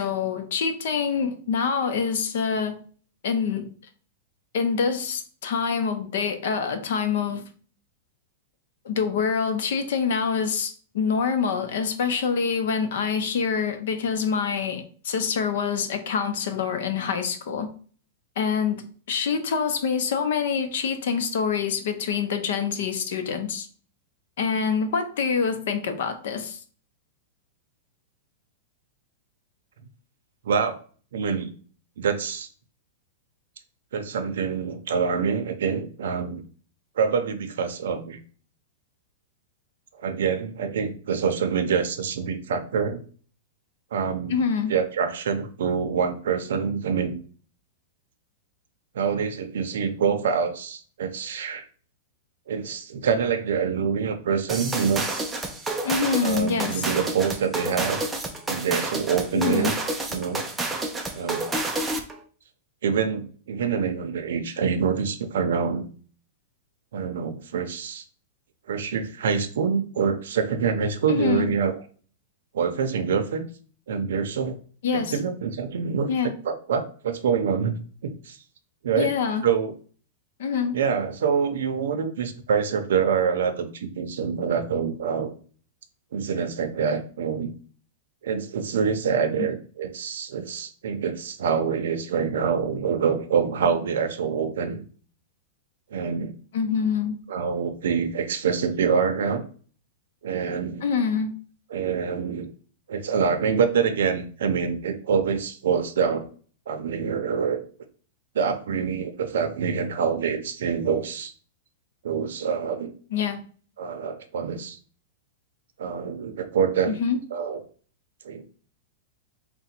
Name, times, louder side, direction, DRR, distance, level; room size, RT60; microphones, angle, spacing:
voice 1, 0.0-2.8 3.2-3.6 4.5-7.4 8.8-17.7 18.4-18.8 19.1-23.7 24.4-26.6 44.3-44.8 55.8-56.8 59.3-59.8 71.1-71.5 74.8-75.1 76.1-76.4 79.0-79.5 80.4-80.8 96.5-97.2 100.8-101.3 113.1-113.4 116.9-117.2, left 6 dB, 60° left, 8 dB, 0.7 m, -25 dB
voice 2, 30.4-30.8 31.1-31.5 32.0-32.5 33.9-36.4 37.0-38.2 40.0-43.0 43.9-44.4 44.7-47.2 48.9-51.7 52.5-55.1 56.2-58.0 58.5-59.8 60.1-60.4 61.2-61.5 62.8-65.9 66.9-68.0 68.7-71.8 72.5-73.4 73.9-74.6 74.9-78.4 78.8-79.1 79.4-79.7 80.7-85.3 86.1-87.5 88.2-94.8 95.9-96.3 97.3-99.4 100.2-100.9 101.7-102.5 102.9-106.3 106.7-107.6 108.3-111.3 112.0-112.9 113.8-114.8 115.8-117.0 117.3-117.6 118.2-118.4, right 6 dB, 75° right, 8 dB, 0.6 m, -26 dB
sound 1, 54.5-62.2, right 2 dB, 10° right, 0.4 m, -29 dB
3.8 x 2.2 x 4.3 m, 0.43 s
supercardioid pair, 170°, 0 cm